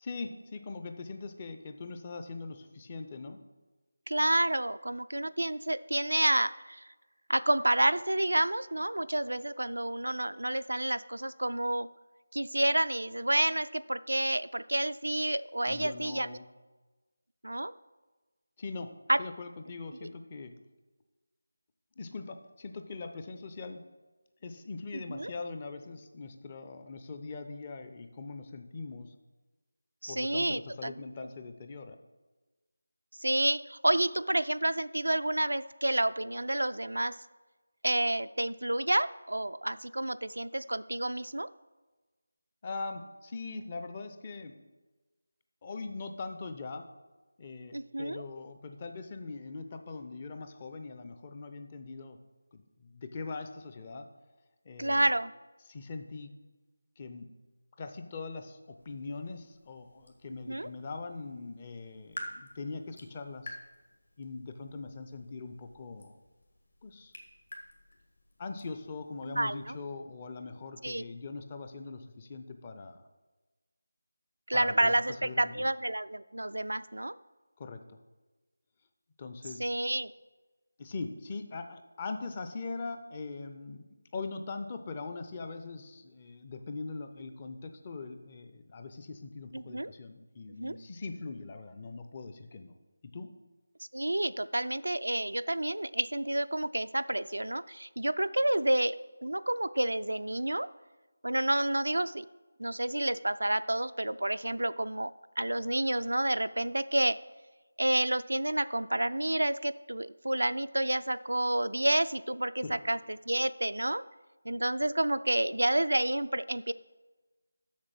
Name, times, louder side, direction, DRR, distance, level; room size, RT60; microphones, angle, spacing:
voice 1, 0.0-3.4 15.7-16.5 18.6-18.9 19.2-20.5 22.0-23.8 24.4-29.1 30.1-32.0 42.6-44.5 45.6-46.9 47.4-52.2 52.5-54.1 54.6-55.1 55.7-56.3 57.0-57.3 57.8-63.6 64.2-66.2 66.8-67.1 68.4-73.0 74.5-75.0 75.2-75.7 77.6-78.0 79.2-79.7 80.8-83.8 84.1-92.7 93.0-93.3 112.6-112.8, left 3 dB, 25° left, 7 dB, 0.6 m, -41 dB
voice 2, 4.1-6.9 7.3-11.9 12.3-16.4 17.4-17.7 19.1-19.2 20.0-20.1 24.9-25.3 30.0-30.9 33.2-37.2 37.8-41.5 47.7-48.2 54.8-55.3 60.5-60.7 69.3-69.7 70.8-71.1 74.5-77.1 79.6-80.1 89.5-89.9 90.6-90.8 93.9-100.7 101.2-102.3 102.6-107.2 107.8-114.0 114.5-116.7, right 1 dB, 70° right, 13 dB, 0.3 m, -29 dB
sound 1, 58.8-69.8, left 1 dB, 55° left, 1.7 m, -51 dB
7.3 x 6.4 x 6.2 m, 1.2 s
figure-of-eight pair, 160°, 0 cm